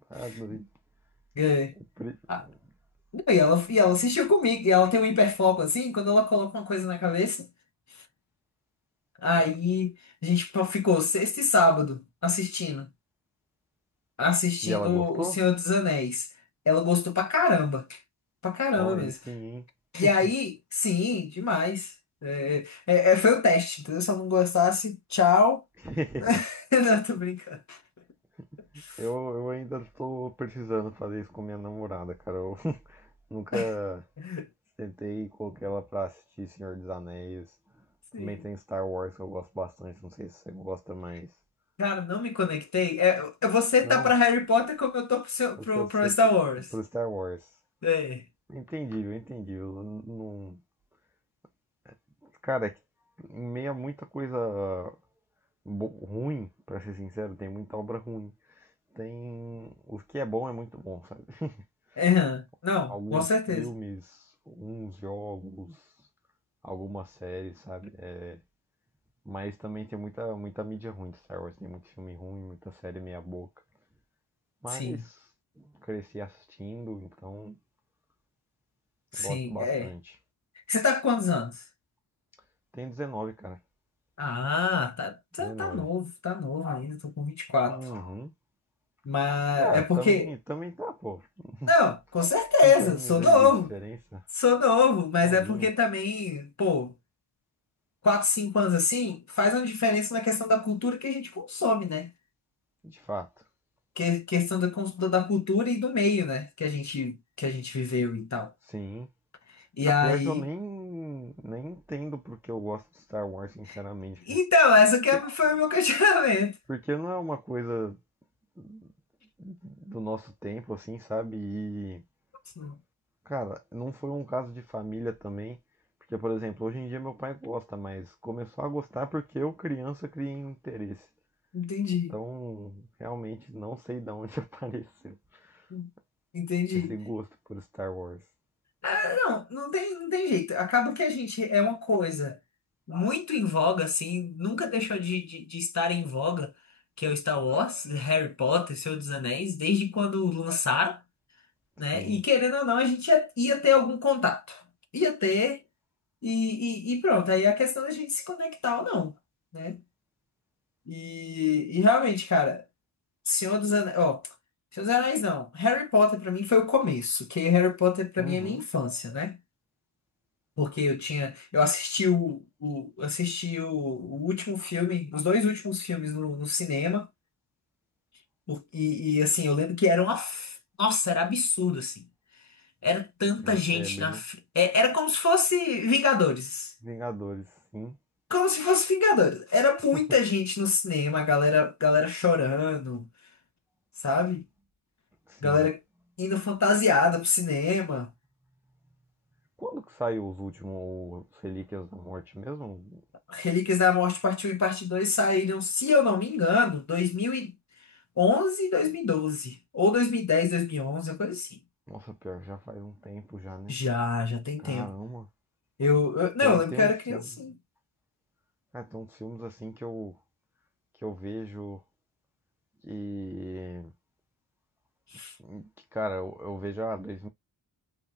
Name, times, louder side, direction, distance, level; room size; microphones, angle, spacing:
voice 1, 0.1-0.7 1.8-2.5 9.4-9.5 14.6-15.4 18.8-19.6 20.0-20.1 25.8-26.3 29.0-34.1 34.8-37.8 38.2-41.3 43.8-44.1 45.8-46.1 46.5-47.6 48.5-50.6 51.9-52.0 52.2-52.8 53.2-55.0 55.7-61.6 61.9-62.0 62.9-66.1 66.6-68.4 69.3-73.5 74.6-75.3 75.6-77.6 79.1-80.2 82.7-83.6 85.4-85.9 87.7-88.3 89.5-91.7 92.6-94.2 95.2-95.7 102.8-103.3 108.6-109.1 109.8-114.4 115.1-115.2 116.7-118.0 118.6-118.9 119.4-122.0 123.3-125.6 126.1-131.1 132.1-135.7 136.7-138.2 151.8-152.2 168.2-168.6 183.4-184.2 186.8-188.0 195.3-195.7 199.6-203.0 211.9-213.7 214.6-215.3 216.4-217.3 218.7-220.2 220.9-221.8 222.8-223.9 225.4-227.3, right 1 dB, 5° right, 0.3 m, -36 dB
voice 2, 1.4-1.7 2.3-2.4 3.1-7.5 9.2-9.9 10.2-12.9 14.2-16.3 16.7-18.0 18.4-19.1 19.9-21.9 22.2-25.6 26.2-27.8 28.8-29.0 33.5-33.6 34.2-34.5 38.1-38.3 41.8-46.7 47.8-48.2 62.0-63.7 74.8-75.0 79.1-79.9 80.7-81.5 84.2-88.1 89.1-90.3 91.7-93.7 94.3-96.9 98.0-102.1 104.0-108.5 109.8-110.4 114.3-116.5 122.6-122.7 131.5-132.1 135.7-135.9 136.3-136.9 138.8-142.4 142.9-146.5 147.0-151.0 151.8-154.6 154.9-155.6 156.2-159.1 159.5-159.8 160.9-162.6 163.3-164.2 164.7-169.4 170.6-177.1 178.5-182.0 182.8-186.7 188.3-193.1 194.0-194.4 195.4-195.8 196.2-198.1 203.3-207.5 208.2-211.5 213.7-214.9 215.8-217.5 225.1-225.3, left 5 dB, 35° left, 0.6 m, -25 dB
3.2 x 2.2 x 2.4 m
wide cardioid pair, 70°, 49 cm